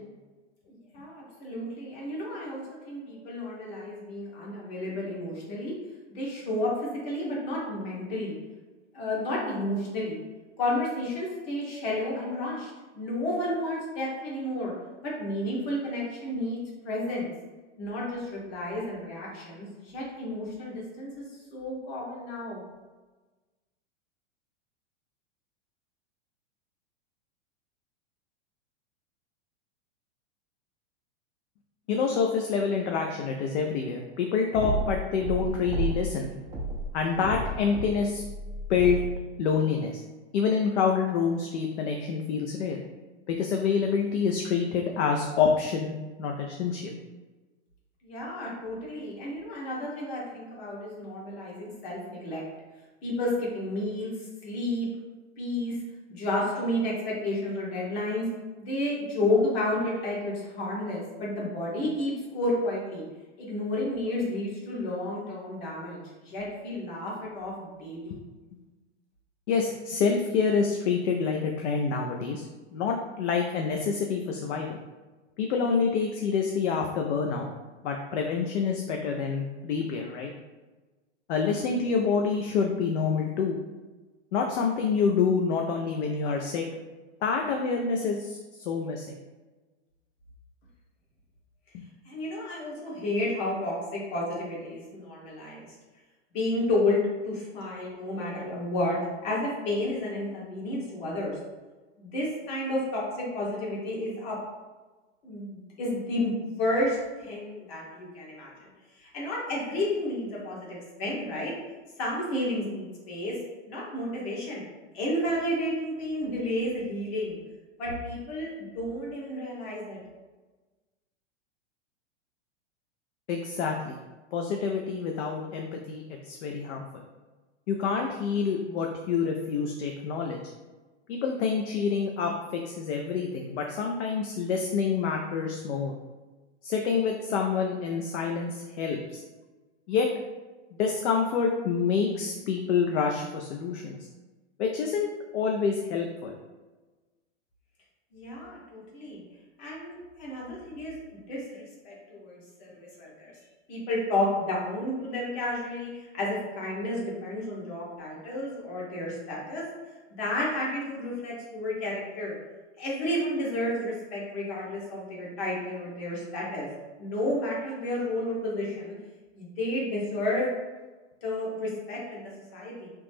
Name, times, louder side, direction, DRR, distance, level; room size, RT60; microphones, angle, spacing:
voice 1, 0.6-5.7 6.1-8.3 8.9-10.2 10.6-14.7 15.0-16.6 16.8-17.3 17.8-22.6 48.0-52.4 53.0-54.1 54.4-54.9 55.4-55.7 56.1-58.2 58.6-63.0 63.4-68.2 92.0-95.7 96.3-97.0 97.2-101.4 102.0-103.0 103.3-104.4 105.2-108.7 109.0-111.5 112.0-113.4 113.7-114.7 114.9-117.4 117.8-120.0 148.1-149.2 149.6-153.3 153.7-159.6 160.1-162.4 162.8-166.7 167.0-168.9 169.3-170.5 171.2-172.9, left 1 dB, 55° left, -4 dB, 1.3 m, -31 dB
voice 2, 31.9-36.3 36.9-38.2 38.7-39.0 39.4-40.0 40.3-42.8 43.3-47.0 69.5-72.5 72.7-74.8 75.4-77.5 77.8-80.3 81.3-83.6 84.3-86.7 87.2-88.4 88.7-89.2 91.7-91.8 123.3-124.0 124.3-126.9 127.7-130.4 131.1-135.9 136.6-139.2 139.9-140.1 140.7-144.0 144.6-146.4, left 5 dB, 70° left, 2 dB, 0.5 m, -27 dB
sound 1, 34.5-36.1 36.4-39.2, right 1 dB, 10° right, 0.3 m, -32 dB
3.0 x 2.0 x 3.3 m, 1.2 s
hypercardioid pair, 120°, 36 cm